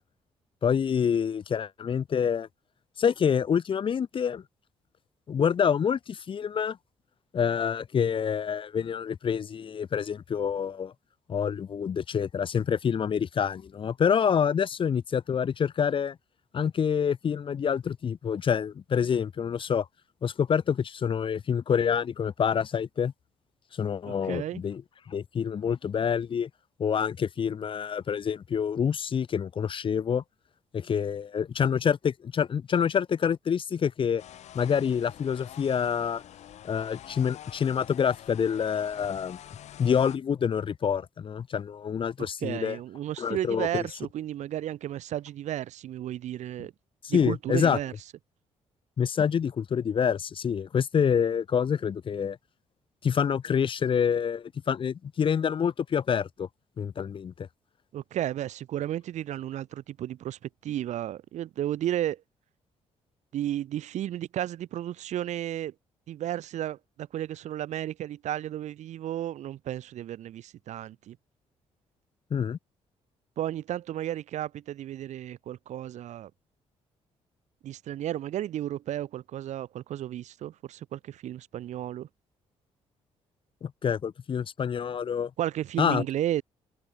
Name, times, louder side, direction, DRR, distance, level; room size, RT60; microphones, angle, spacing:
voice 1, 0.6-2.5 3.0-4.4 5.3-6.8 7.3-10.9 11.3-16.2 16.5-19.9 20.2-23.1 23.8-24.8 25.1-26.5 26.8-30.2 30.7-34.2 34.5-36.2 36.6-39.4 39.8-42.8 43.2-43.8 47.1-47.8 49.0-52.4 53.0-56.5 56.8-57.5 72.3-72.6 83.6-85.3 85.8-86.0, left 7 dB, 45° left, 1.1 m, -27 dB
voice 2, 24.3-24.6 42.2-46.7 47.1-47.9 57.9-62.2 63.3-65.7 66.1-71.2 73.4-76.3 77.6-82.1 85.4-86.4, right 12 dB, 75° right, 5.2 m, -33 dB
sound 1, 34.2-40.2, left 11 dB, 70° left, 2.8 m, -47 dB
open air
cardioid pair, 95°, 12 cm